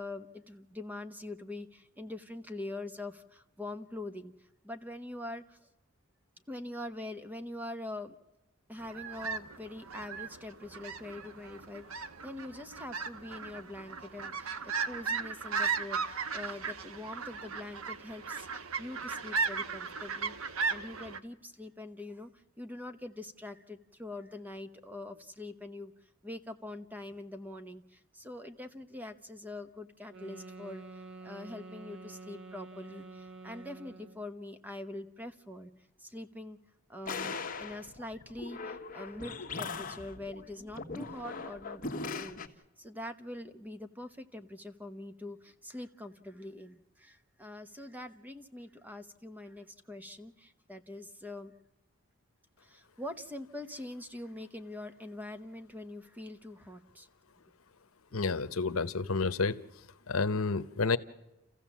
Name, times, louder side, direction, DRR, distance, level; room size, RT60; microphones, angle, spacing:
voice 1, 0.0-5.7 6.5-8.2 8.7-25.9 26.2-30.8 31.2-35.7 36.0-36.6 36.9-51.5 52.6-57.1, left 1 dB, 10° right, 9 dB, 1.0 m, -44 dB
sound 1, 8.8-21.2, right 5 dB, 80° right, 1.0 m, -36 dB
sound 2, 30.1-34.3, right 3 dB, 55° right, 1.3 m, -48 dB
sound 3, 37.0-42.5, left 4 dB, 40° left, 1.4 m, -40 dB
voice 2, 58.1-59.6 60.1-61.0, left 4 dB, 80° left, 13 dB, 0.9 m, -30 dB
29.5 x 15.0 x 7.4 m, 1.0 s
head